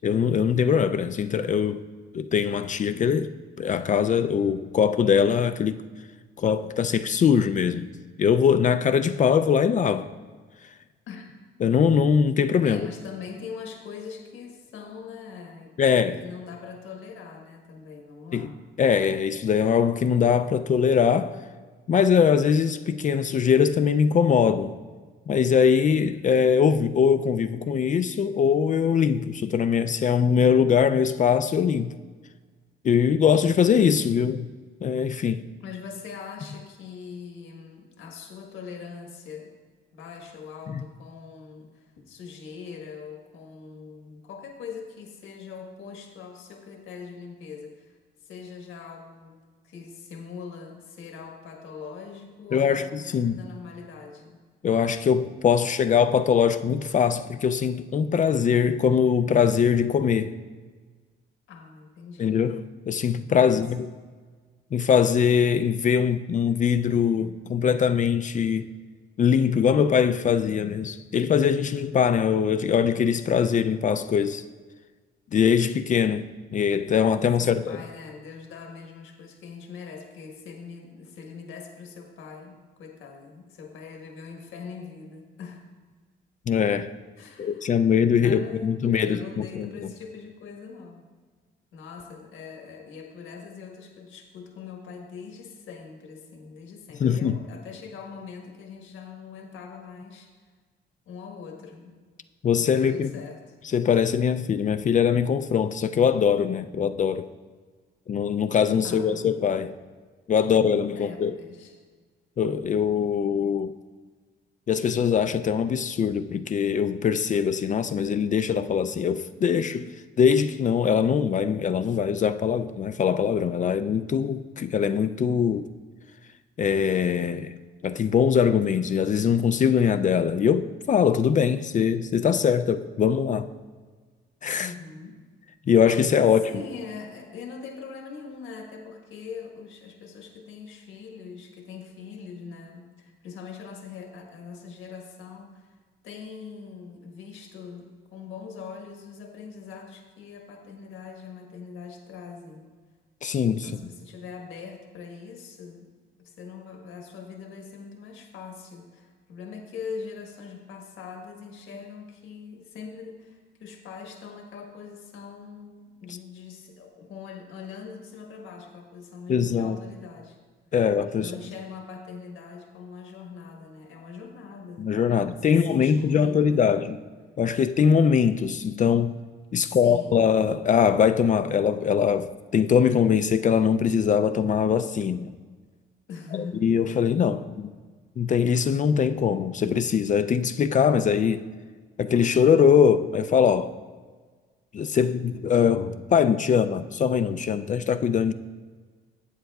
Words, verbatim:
Eu não, eu não tenho problema, por exemplo, se entra- eu, eu tenho uma tia que ele- a casa, o copo dela, é aquele copo que tá sempre sujo mesmo. Eu vou, na cara de pau, eu vou lá e lavo. Eu não, não, não tem É, problema. mas também tem umas coisas que são, né, que É, não dá para tolerar, né, também, vamos lá. tem- é, isso daí é algo que não dá para tolerar, mas é, às vezes pequenas sujeiras também me incomodam. Mas aí, é, ou, vi- ou eu convivo com isso, ou eu limpo. Se eu tô na minha, se é o meu lugar, meu espaço, eu limpo. E gosto de fazer isso, viu? É, enfim. Mas você acha que hum, a sua tolerância baixa ou alta com sujeira ou com qualquer coisa que seja oposto ao seu critério de limpeza, seja já algo que simula ser algo patológico Eu ou acho que dentro da sim. normalidade? Eu acho que eu posso chegar ao patológico muito fácil, porque eu sinto um prazer, como o prazer de comer, Ah, entendi. entendeu? Eu sinto Nossa. prazer em fazer, em ver um, um vidro completamente limpo, igual meu pai fazia mesmo. Ele fazia a gente limpar, né? Eu, eu adquiri esse prazer em limpar as coisas, desde pequeno. E até, uma- até Mas uma o seu certa. pai, né? Deus dá mesmo as coisas que a gente merece, porque se ele me, se ele me desse pro seu pai, coitado, seu pai ia viver um inferno em vida. É, eu tinha medo, eu tinha Ah, muito medo eu de não tenho pra esse confrontar. tipo de coisa, não. Nossa, é, é- e é por essas e outras que eu discuto com meu pai desde sempre, assim, desde sempre. Até, o- até chegar o momento em que a gente já não aguentava mais um ao outro. Você é Deu meio tudo que. certo. Você parece minha filha. Minha filha, ela me confronta, só que eu adoro, né? Eu adoro. No, no caso, não sou igual ao Ah, seu pai. Eu adoro ela me é, confrontar. mas. Eu, eu- E as pessoas acham até um absurdo, porque eu percebo assim, nossa, mas ele deixa ela falar assim. Eu deixo. Desde que não, ela não vai, ela não vai usar palavrão, não vai falar palavrão. Ela é muito, ela é muito, é, ela tem bons argumentos e às vezes eu não consigo ganhar dela. E eu falo, tudo bem, você, você está certa, vamos lá. Uhum. E eu acho que isso é ótimo. Sim, é- é- e não tem problema nenhum, né? Até porque os- as pessoas que têm os filhos, que têm filhos, né? Principalmente a nossa, re- a, a nossa geração, tem visto com bons olhos os aprendizados que a paternidade e a maternidade trazem. Sim, Então, se sim. você estiver aberto para isso, você não vai- a sua vida vai ser muito mais fácil. O problema é que as gerações passadas enxergam que sempre que os pais estão naquela posição de, de se- com, olhando de cima para baixo, aquela posição mesmo de Exato. autoridade. É, a E não pessoa, enxergam a paternidade como uma jornada, né? É uma jornada. uma jornada. Você Tem um se momento de descobrindo. autoridade. Eu acho que tem momentos. Então, Sim. escola, ah, vai tomar. Ela, ela tentou me convencer que ela não precisava tomar a vacina. E eu falei, não, não tem, isso não tem como. Você precisa. Aí eu tenho que explicar, mas aí aquele chororô. Aí eu falo, ó, você, ah, pai não te ama, sua mãe não te ama, então a gente tá cuidando.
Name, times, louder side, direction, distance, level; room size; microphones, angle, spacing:
voice 1, 0.0-1.8 2.1-3.3 3.6-5.8 6.4-7.9 8.2-10.1 11.6-12.9 15.8-16.2 18.3-18.5 18.8-21.4 21.9-24.7 25.3-31.9 32.8-34.5 34.8-35.5 40.7-40.8 52.5-53.4 54.6-60.4 62.2-63.9 64.7-68.7 69.2-74.4 75.3-76.3 76.5-77.8 86.5-86.9 87.4-89.7 97.0-97.4 102.4-103.1 103.7-107.3 108.1-109.8 110.3-111.4 112.4-113.8 114.7-125.7 126.6-127.5 127.8-133.5 134.4-134.7 135.7-136.5 153.2-153.7 169.3-169.8 170.7-171.3 174.8-177.0 177.4-179.2 179.5-185.4 186.6-187.7 188.2-191.4 192.0-193.7 194.7-198.3, left 7 dB, 40° left, 0.4 m, -22 dB
voice 2, 12.6-15.7 16.2-18.6 35.6-39.5 39.9-48.0 48.2-49.4 49.6-54.4 61.5-62.3 63.4-63.7 77.4-85.6 87.2-87.9 88.2-88.8 89.0-91.1 91.7-100.3 101.1-102.0 102.6-103.5 108.8-109.4 111.0-111.7 134.6-135.2 136.5-145.7 146.0-152.7 153.6-155.9 156.2-170.4 171.2-176.8 179.6-180.3 186.1-186.7, left 6 dB, 85° left, 1.4 m, -42 dB
12.5 x 8.2 x 2.3 m
cardioid pair, 90°, 20 cm